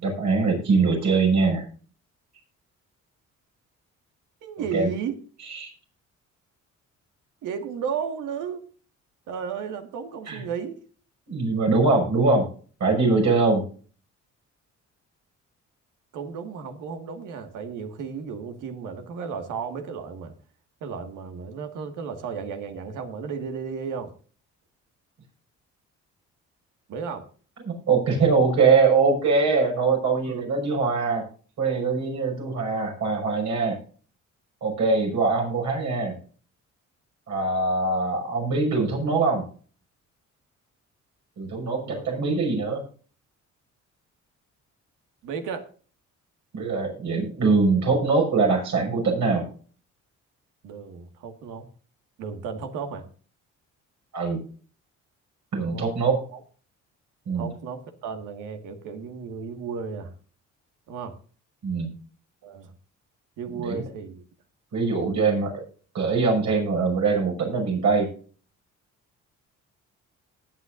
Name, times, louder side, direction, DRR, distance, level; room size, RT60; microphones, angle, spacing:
voice 1, 0.0-1.6 4.7-4.9 5.5-5.7 10.3-10.4 11.3-12.5 12.8-13.6 27.6-31.3 31.6-33.8 34.6-36.1 37.3-39.5 41.4-42.8 46.5-49.5 54.1-54.4 55.5-56.2 57.3-57.5 61.6-61.9 63.6-63.8 64.7-65.5 65.9-68.1, right 4 dB, 65° right, 1 dB, 6.2 m, -22 dB
voice 2, 4.4-5.2 7.4-8.7 9.3-10.8 16.1-20.3 20.8-24.1 26.9-27.3 30.3-30.8 41.9-42.1 45.2-45.7 50.6-51.7 52.2-53.1 55.7-56.4 57.4-60.1 60.9-61.2 62.4-62.7 63.4-64.2 65.0-65.3, right 6 dB, 90° right, 7 dB, 1.9 m, -34 dB
19.5 x 9.3 x 2.6 m, 0.41 s
cardioid pair, 90°, 30 cm